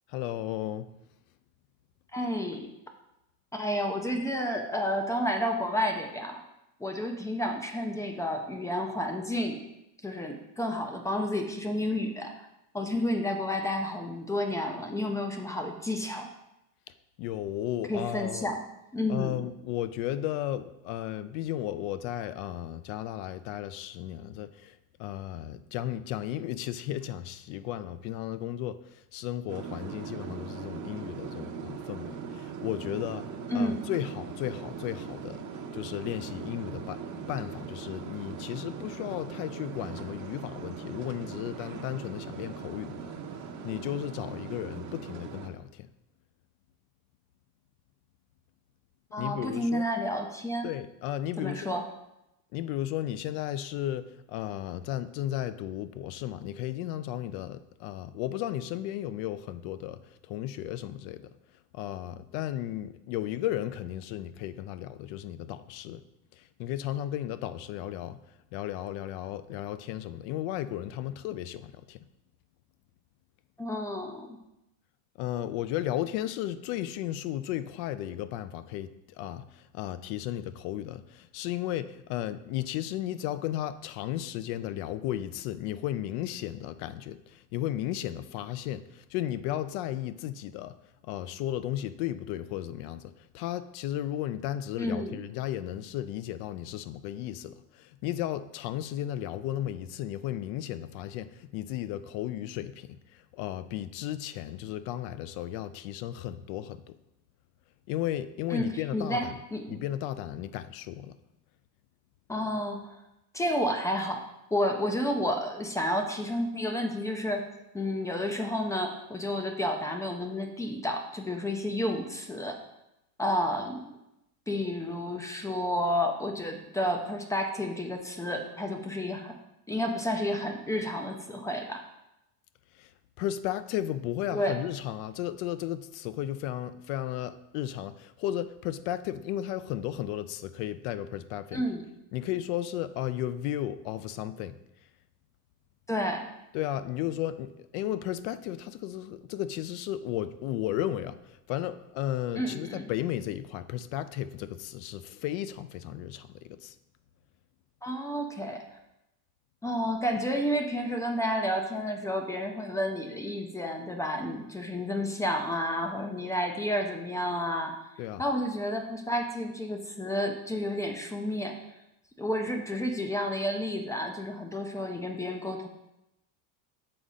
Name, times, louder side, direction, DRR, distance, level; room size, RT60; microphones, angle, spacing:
voice 1, 0.1-0.9 17.2-18.5 19.1-33.3 33.5-35.4 35.7-37.0 37.3-43.1 43.6-45.9 49.2-49.9 50.6-51.8 52.5-61.3 61.7-66.0 66.3-68.2 68.5-72.0 75.2-90.7 91.0-106.9 107.9-109.4 109.7-111.2 132.8-132.9 133.2-141.6 142.1-144.6 146.5-156.8 168.0-168.2, left 12 dB, 65° left, 14 dB, 0.5 m, -34 dB
voice 2, 2.1-2.7 3.5-6.4 6.8-9.7 10.0-12.5 12.7-16.3 17.9-18.7 18.9-19.5 33.5-33.8 49.1-50.7 51.4-51.8 73.6-74.4 94.8-95.2 108.5-109.8 112.3-113.0 113.3-114.2 114.5-117.5 117.7-122.6 123.2-124.0 124.5-129.4 129.7-131.8 134.3-134.6 141.5-141.9 145.9-146.3 152.4-152.9 157.8-158.6 159.6-167.8 168.2-171.6 172.2-175.7, left 1 dB, 5° left, 4 dB, 0.4 m, -31 dB
sound 1, 29.5-45.5, right 6 dB, 40° right, 0.7 m, -40 dB
6.9 x 4.0 x 3.7 m, 0.88 s
supercardioid pair, 115°, 48 cm